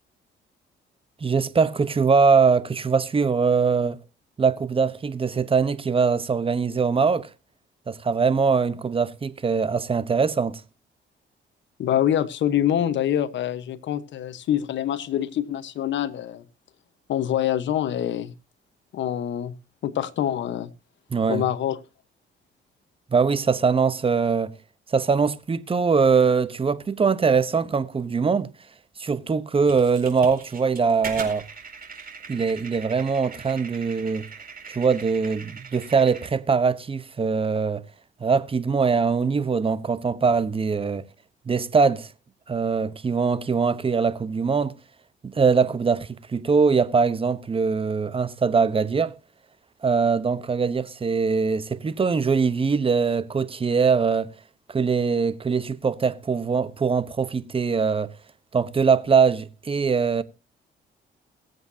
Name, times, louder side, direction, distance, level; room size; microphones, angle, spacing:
voice 1, 1.2-4.0 4.4-7.3 7.9-10.6 21.1-21.5 23.1-24.5 24.9-28.5 29.0-31.5 32.3-34.3 34.7-37.8 38.2-41.0 41.5-42.1 42.5-44.7 45.2-49.2 49.8-54.3 54.7-58.1 58.5-60.2, right 5 dB, 30° right, 0.9 m, -22 dB
voice 2, 11.8-16.4 17.1-18.3 18.9-19.5 19.8-20.7 21.3-21.8, left 11 dB, 70° left, 1.1 m, -25 dB
sound 1, 29.7-36.3, right 5 dB, 45° right, 4.6 m, -40 dB
21.5 x 8.0 x 2.7 m
cardioid pair, 90°, 20 cm